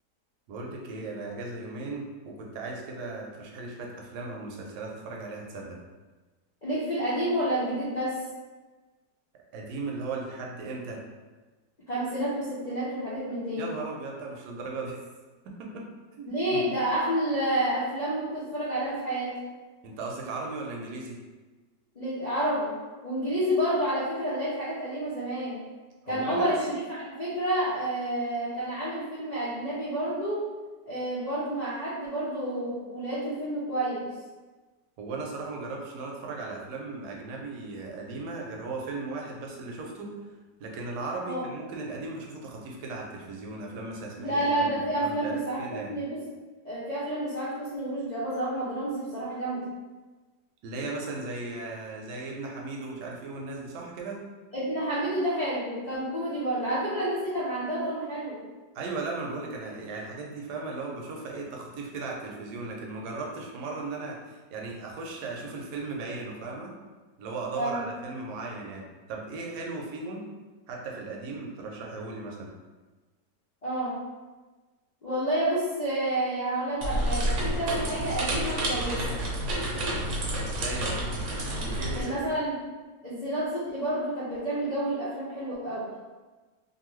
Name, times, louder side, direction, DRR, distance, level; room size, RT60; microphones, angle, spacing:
voice 1, 0.5-5.8 9.5-11.0 13.6-15.0 15.4-15.8 16.2-16.6 19.8-21.2 26.0-26.5 35.0-40.1 40.6-45.9 50.6-54.2 58.7-66.8 67.2-70.2 70.7-72.5 80.5-80.9 81.6-82.4, right 3 dB, 75° right, -1 dB, 1.1 m, -37 dB
voice 2, 6.6-8.2 11.9-13.7 16.3-19.4 22.0-22.7 23.0-25.6 26.1-30.5 30.9-34.1 41.2-41.4 44.1-46.2 46.6-49.6 54.5-58.4 67.6-67.9 73.6-74.0 75.0-79.0 81.9-82.7 83.0-85.9, right 1 dB, 85° left, -9 dB, 0.3 m, -29 dB
sound 1, 76.8-82.0, right 1 dB, 60° right, 0.8 m, -29 dB
2.7 x 2.6 x 3.0 m, 1.3 s
omnidirectional pair, 1.8 m